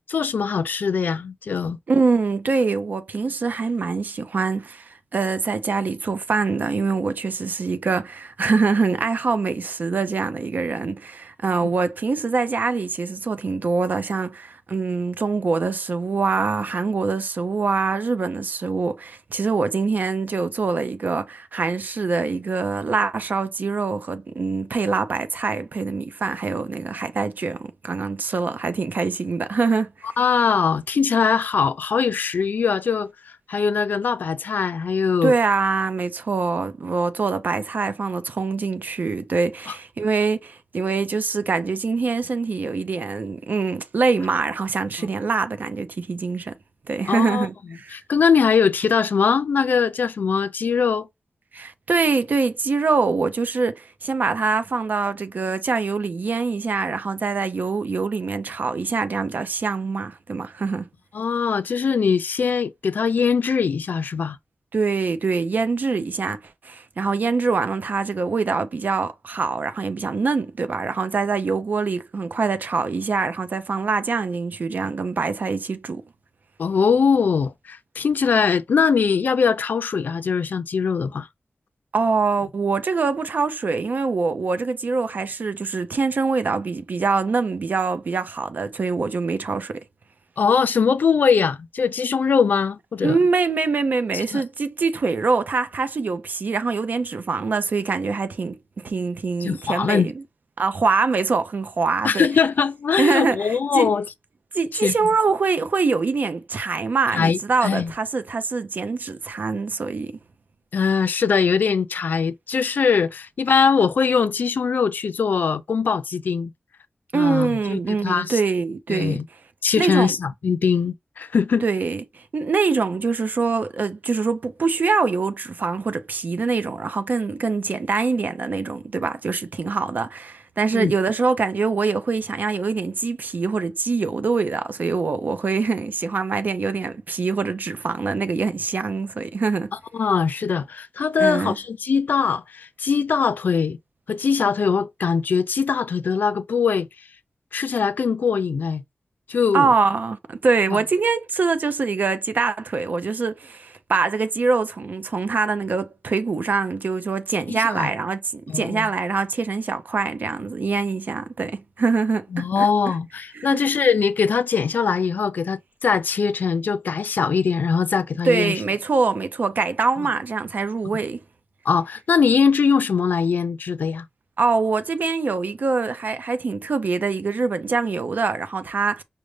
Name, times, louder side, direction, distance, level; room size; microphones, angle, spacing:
voice 1, 0.1-1.8 30.2-35.3 39.7-39.8 45.0-45.1 47.1-47.5 47.9-51.1 61.1-64.4 76.6-81.3 90.4-93.2 94.1-94.4 99.4-100.1 102.0-104.0 104.7-104.9 107.1-107.9 110.7-116.5 117.1-118.4 118.9-119.3 119.6-121.7 130.7-130.9 139.9-143.8 144.1-146.9 147.5-148.8 149.3-149.7 150.7-150.8 157.5-157.9 158.5-158.9 162.3-168.6 170.0-170.1 171.7-174.1, left 6 dB, 90° left, 0.3 m, -21 dB
voice 2, 1.9-29.9 35.2-46.5 46.9-48.0 51.5-60.9 64.7-76.0 81.9-89.8 93.0-100.2 100.6-102.3 103.0-103.9 104.5-110.2 117.1-119.2 119.8-120.1 121.6-139.7 141.2-141.6 149.5-162.7 163.3-163.6 168.2-171.2 174.4-179.0, right 4 dB, 70° right, 0.5 m, -24 dB
5.2 x 2.1 x 3.1 m
wide cardioid pair, 75°, 3 cm